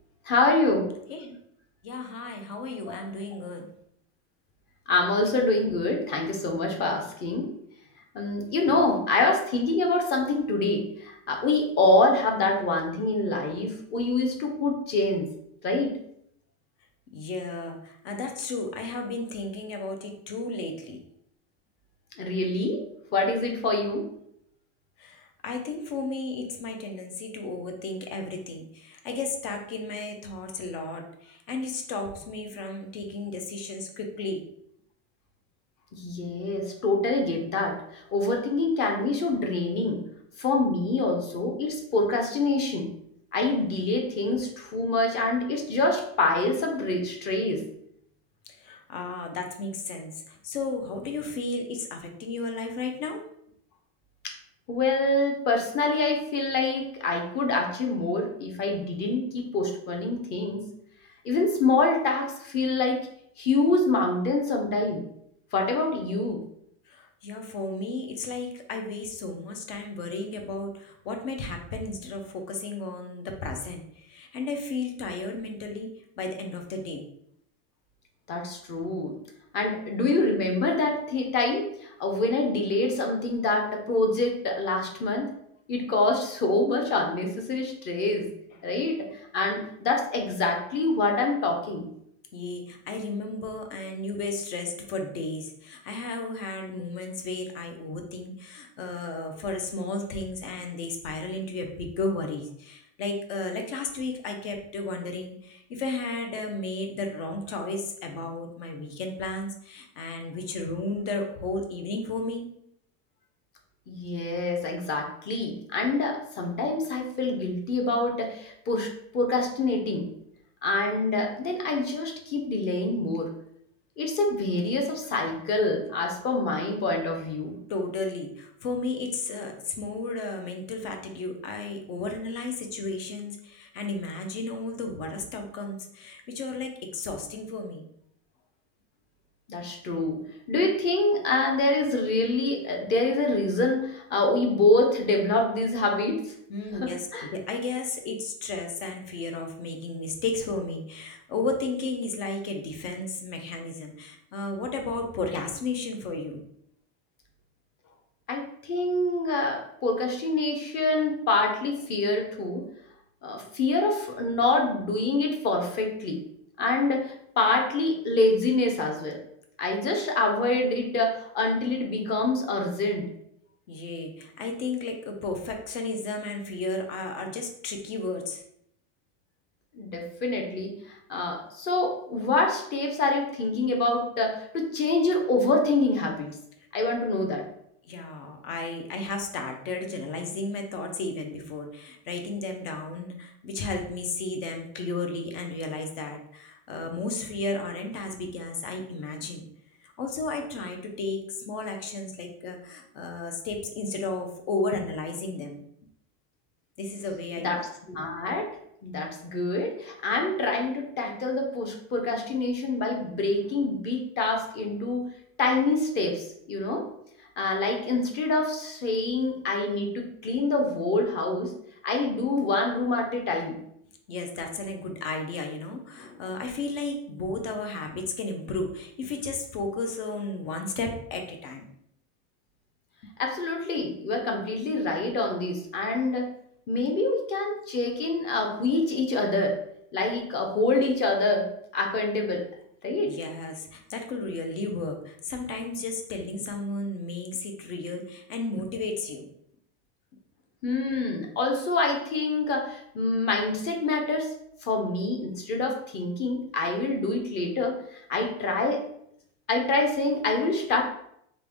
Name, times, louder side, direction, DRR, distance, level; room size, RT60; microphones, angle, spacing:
voice 1, 0.3-0.9 2.9-3.0 4.9-7.5 8.1-15.3 15.6-16.0 22.2-22.8 23.1-24.1 35.9-40.0 40.4-42.9 43.3-47.6 48.7-48.8 54.2-54.4 54.7-60.6 61.2-63.0 63.4-65.0 65.5-66.4 78.3-79.1 79.5-85.3 85.7-88.3 88.6-89.1 89.3-91.9 113.9-120.1 120.6-123.3 124.0-127.6 139.5-140.2 140.5-146.2 146.8-147.3 158.3-162.7 163.2-166.2 166.6-169.2 169.6-173.1 179.7-186.3 186.7-187.4 207.4-208.5 208.8-215.1 215.4-216.8 217.4-221.5 221.8-223.6 233.2-236.3 236.7-239.6 239.9-241.5 241.7-242.4 242.8-243.2 250.6-254.3 254.6-258.8 259.5-260.8, left 2 dB, 35° left, 3 dB, 0.7 m, -26 dB
voice 2, 1.8-3.7 17.1-21.0 25.0-34.4 48.6-53.2 66.9-75.9 76.2-77.1 92.3-112.5 127.7-137.9 146.5-156.4 173.7-178.4 187.9-199.5 199.8-205.6 206.8-207.6 224.1-231.7 243.0-249.3, left 3 dB, 70° left, 4 dB, 0.8 m, -33 dB
3.3 x 2.5 x 3.4 m, 0.71 s
cardioid pair, 155°, 30 cm